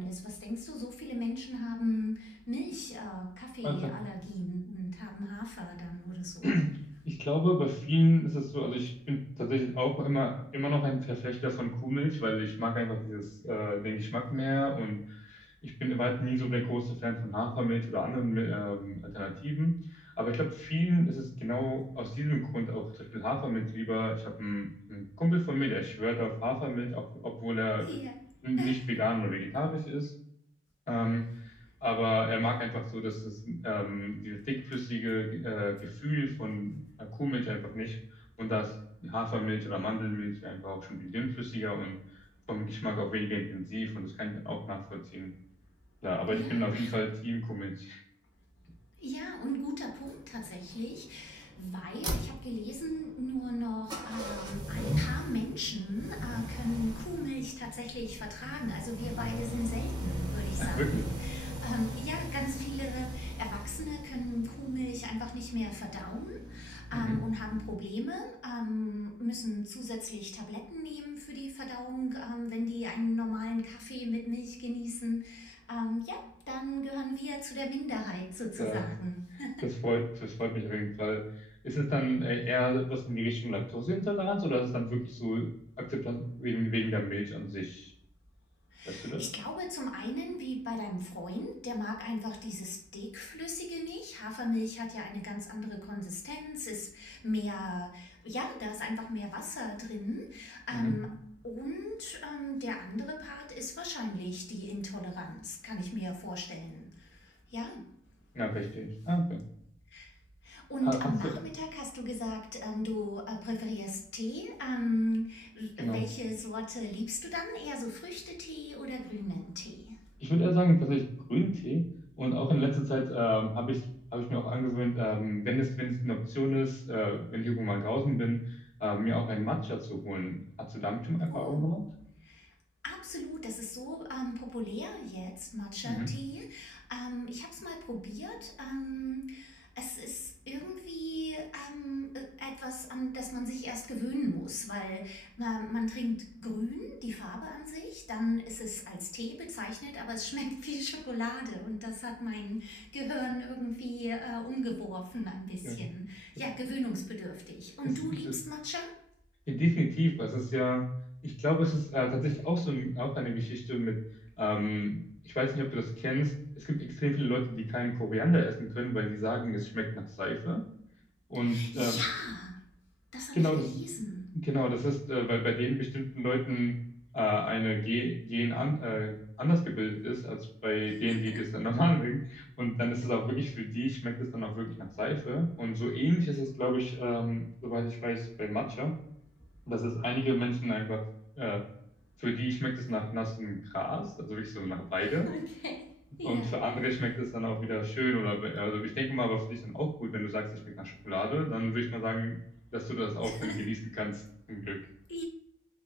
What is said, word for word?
Was denkst du, so viele Menschen haben Milch, äh, Kaffeeallergien und haben Hafer dann oder so? Ich glaube, bei vielen ist es so, also ich bin tatsächlich auch immer, immer noch ein Verfechter von Kuhmilch, weil ich mag einfach dieses, äh, den Geschmack mehr und ich bin halt nie so der große Fan von Hafermilch oder anderen ähm, Alternativen. Aber ich glaube, vielen ist es genau aus diesem Grund auch zum Beispiel Hafermilch lieber. Ich habe einen, einen Kumpel von mir, der schwört auf Hafermilch, auch, obwohl er Ja. nicht vegan oder vegetarisch ist. Ähm, aber er mag einfach so, dass es ähm, dieses dickflüssige äh, Gefühl von äh, Kuhmilch einfach nicht. Und dass Hafermilch oder Mandelmilch einfach auch schon viel dünnflüssiger und vom Geschmack auch weniger intensiv. Und das kann ich dann auch nachvollziehen. Ja, aber ich bin auf jeden Ja. Fall Team Kuhmilch. Ja, und guter Punkt tatsächlich, weil ich habe gelesen, nur noch ähm, ein paar Menschen äh, können Kuhmilch tatsächlich vertragen. Also wir beide sind selten, würde ich Ach, wirklich? sagen. Ähm, ja, ganz viele Erwachsene können Kuhmilch einfach nicht mehr verdauen ähm, Mhm. und haben Probleme, ähm, müssen zusätzlich Tabletten nehmen für die Verdauung, ähm, wenn die einen normalen Kaffee mit Milch genießen. Ähm, ja, dann gehören wir zu der Minderheit Ja, sozusagen. das freut, das freut mich auf jeden Fall. Ist es dann äh, eher was in die Richtung Laktoseintoleranz oder ist es dann wirklich so Akzeptanz wegen, wegen der Milch an sich? Weißt du das? Ich glaube zum einen, wie bei deinem Freund, der mag einfach dieses dickflüssige nicht. Hafermilch hat ja eine ganz andere Konsistenz, ist mehr, ja, da ist einfach mehr Wasser drin. Ähm, Mhm. und ähm, der andere Part ist wahrscheinlich die Intoleranz, kann ich mir vorstellen. Ja, Ja, richtig. Ah, okay. und Ha- am Hast du, Nachmittag hast du gesagt, ähm, du äh, präferierst Tee. Ähm, genau. welche Sorte liebst du dann? Eher so Früchtetee oder grünen Tee? Ich würde eher sagen, tatsächlich Grüntee. Und auch in letzter Zeit ähm, habe ich, habe ich mir auch angewöhnt, ähm, wenn es, wenn es eine Option ist, äh, wenn ich irgendwo mal draußen bin, äh, mir auch einen Matcha zu holen. Hast du damit schon Erfahrung Oh. gemacht? Absolut, das ist so ähm, populär jetzt, Mhm. Matcha-Tee. Ähm, ich habe es mal probiert. Ähm, es ist irgendwie ähm, äh, etwas, an das man sich erst gewöhnen muss, weil man, man trinkt grün, die Farbe an sich, dann ist es als Tee bezeichnet, aber es schmeckt wie Schokolade und das hat mein Gehirn irgendwie äh, umgeworfen ein Ja. bisschen. Ja, gewöhnungsbedürftig. Und Es, du es, liebst Matcha? Ja, definitiv. Es ist ja, ich glaube, es ist äh, tatsächlich auch so ein, auch eine Geschichte mit, ähm, ich weiß nicht, ob du das kennst, es gibt extrem viele Leute, die keinen Koriander essen können, weil die sagen, es schmeckt nach Seife. Und ähm, Ja, das habe ich genau das, gelesen. genau, das ist, äh, weil bei den bestimmten Leuten äh, eine Ge- Gen an, äh, anders gebildet ist, als bei denen, die das dann normal mögen. Und dann ist es auch wirklich für die, schmeckt es dann auch wirklich nach Seife. Und so ähnlich ist es, glaube ich, ähm, soweit ich weiß, bei Matcha, dass es einige Menschen einfach, äh, für die schmeckt es nach nassem Gras, also wirklich so nach Weide. Okay, Und ja. für andere schmeckt es dann auch wieder schön. Oder, also ich denke mal, aber für dich dann auch gut, wenn du sagst, es schmeckt nach Schokolade, dann würde ich mal sagen, dass du das auch dann genießen kannst, zum Glück.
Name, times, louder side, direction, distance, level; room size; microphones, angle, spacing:
voice 1, 0.0-2.1 2.5-6.5 27.9-28.1 28.6-28.7 46.3-47.0 49.0-75.4 75.7-76.2 76.5-79.5 88.8-97.9 98.2-101.1 101.4-105.4 105.6-106.8 107.5-107.8 109.9-110.0 110.7-119.8 131.3-131.6 132.8-139.2 139.8-140.1 140.5-146.2 146.4-158.9 171.5-172.5 173.1-174.2 195.0-195.8 196.2-196.6 203.2-203.6 205.1-205.2, left 1 dB, 75° left, 0.9 m, -37 dB
voice 2, 7.0-27.9 28.4-30.1 30.9-38.0 38.4-38.7 39.0-42.0 42.5-45.3 46.0-48.0 60.6-61.0 66.9-67.2 78.6-78.8 79.6-85.5 85.8-87.9 88.8-89.2 100.7-100.9 108.3-109.4 110.8-111.3 115.8-116.0 120.2-121.0 121.3-121.8 122.2-123.9 124.1-130.4 130.7-131.8 135.8-136.1 155.6-155.8 158.1-158.2 159.5-160.8 161.2-163.9 164.4-165.0 165.2-170.6 171.3-172.0 173.3-173.7 174.4-176.7 177.1-188.9 189.7-191.0 191.4-191.6 192.2-195.3 196.2-202.4 202.7-204.2 204.5-204.8, equal, 40° left, 0.9 m, -31 dB
sound 1, 49.9-67.8, equal, 25° right, 0.6 m, -39 dB
3.4 x 3.2 x 2.3 m
head